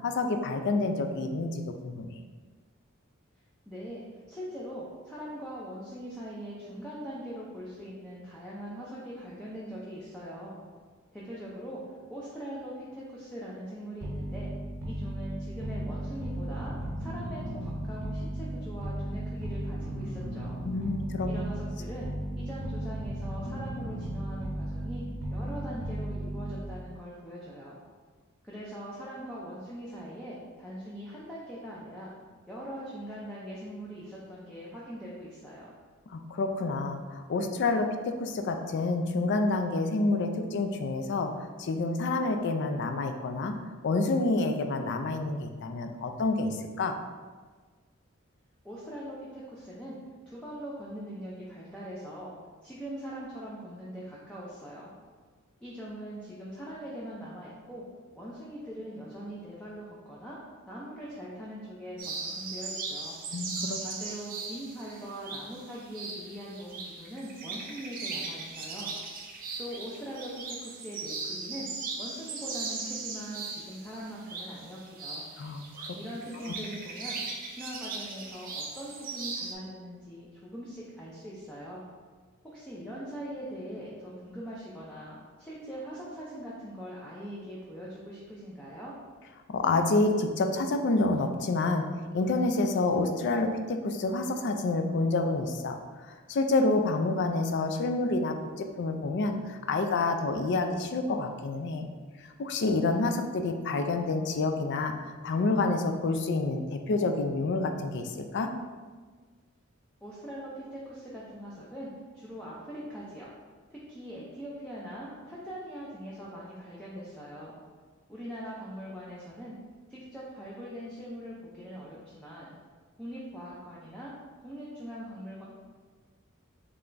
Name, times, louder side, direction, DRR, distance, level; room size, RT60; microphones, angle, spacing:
voice 1, 0.0-2.1 20.7-21.4 36.1-41.3 41.6-43.5 43.8-46.9 63.3-63.8 75.4-75.9 76.5-76.6 89.5-91.9 92.1-95.8 96.3-101.9 102.4-104.9 105.2-108.5, left 3 dB, 55° left, 6 dB, 0.4 m, -28 dB
voice 2, 3.7-10.6 11.1-11.8 12.1-14.5 14.9-16.7 17.0-20.6 21.2-22.1 22.4-27.8 28.4-32.1 32.5-35.7 48.6-50.0 50.3-52.3 52.6-54.9 55.6-57.8 58.1-60.4 60.7-63.2 63.8-68.9 69.6-71.7 72.0-75.3 76.0-77.2 77.6-81.8 82.5-89.0 110.0-113.3 113.7-117.6 118.1-119.6 119.9-122.5 123.0-124.1 124.4-125.4, equal, 5° left, -7 dB, 0.6 m, -42 dB
sound 1, 14.0-26.9, right 1 dB, 80° right, 0.7 m, -35 dB
sound 2, 62.0-79.5, right 4 dB, 45° right, 0.6 m, -39 dB
3.4 x 3.3 x 3.9 m, 1.4 s
head